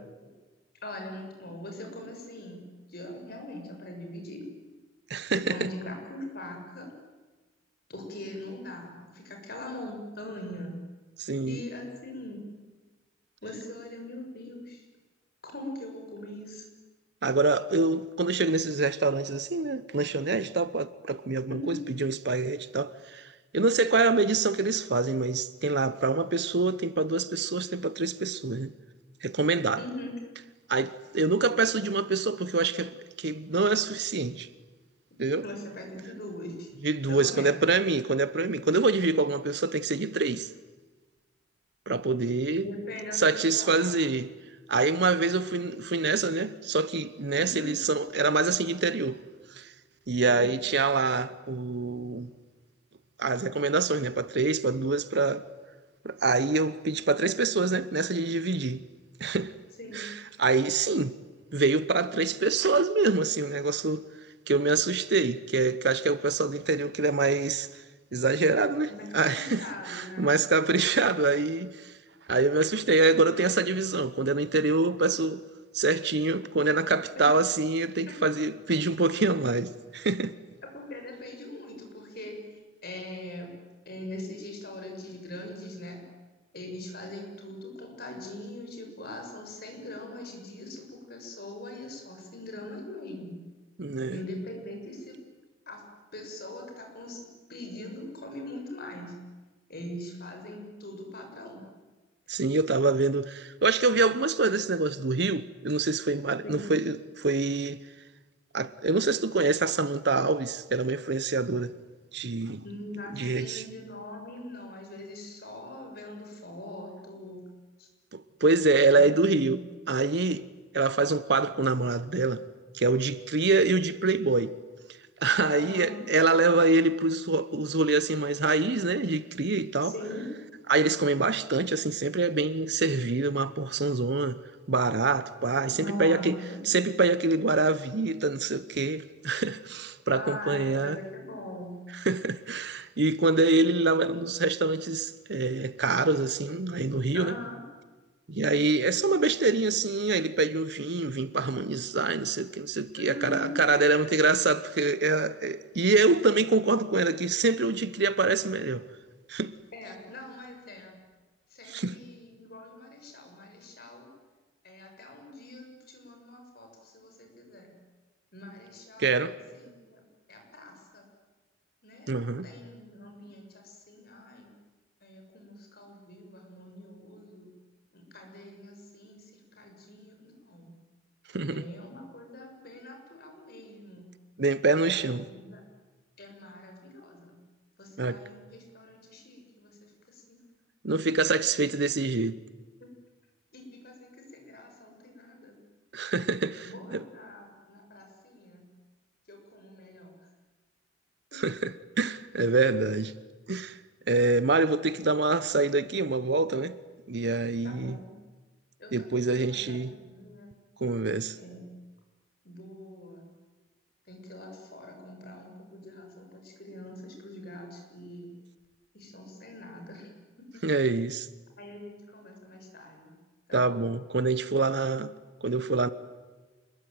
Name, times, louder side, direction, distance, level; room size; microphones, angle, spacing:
voice 1, 0.8-4.4 5.3-6.9 7.9-10.7 11.4-12.4 13.4-14.8 15.4-16.6 21.5-21.8 29.8-30.1 35.4-36.7 37.1-37.6 42.6-43.9 47.3-47.7 50.2-50.5 59.8-60.1 68.9-70.4 76.8-77.2 78.0-78.1 80.7-82.4 82.8-83.5 83.8-86.0 86.5-93.4 94.1-95.2 95.7-95.8 96.1-99.1 99.7-101.7 106.4-106.7 112.6-117.4 117.8-117.9 118.9-119.4 125.5-126.0 129.8-130.2 135.6-136.6 140.1-141.8 147.1-147.6 153.0-153.9 159.7-161.0 161.5-164.1 164.6-167.7 168.3-170.0 170.3-171.1 171.8-174.5 175.0-177.5 177.9-179.2 179.6-180.7 181.5-184.1 184.6-185.6 186.2-187.4 187.8-190.4 191.1-191.2 192.8-192.9 193.5-195.6 196.6-198.6 199.3-200.2 201.3-201.4 207.6-208.1 208.8-210.5 211.3-211.6 212.4-213.3 214.1-218.3 218.9-220.1 220.4-220.6 221.6-223.1 223.5-223.9, left 1 dB, 55° left, 7.0 m, -42 dB
voice 2, 5.1-5.7 11.2-11.6 17.2-23.3 23.5-28.7 29.2-29.8 30.7-34.5 35.2-35.4 36.8-40.5 41.9-42.7 43.1-44.3 44.7-49.2 49.6-49.7 50.1-52.3 53.2-55.4 56.0-58.8 59.2-59.5 59.9-61.1 61.5-64.0 64.5-67.7 68.1-71.9 72.3-75.4 75.7-80.3 93.8-94.2 102.3-107.8 108.5-111.7 112.1-112.6 113.2-113.6 118.1-119.6 119.9-120.4 120.7-122.4 122.7-124.5 125.2-129.9 130.7-134.4 134.7-136.4 136.7-141.0 141.9-147.4 148.3-158.8 159.3-159.5 161.7-161.9 169.0-169.4 172.1-172.5 181.3-181.6 184.4-185.3 188.0-188.2 190.8-192.4 195.9-197.0 201.3-203.1 203.5-203.8 204.1-206.7 207.1-208.0 208.9-209.9 210.8-211.4 220.6-221.3 223.5-225.1 225.4-225.9, right 3 dB, 65° right, 1.0 m, -25 dB
27.5 x 21.5 x 9.5 m
head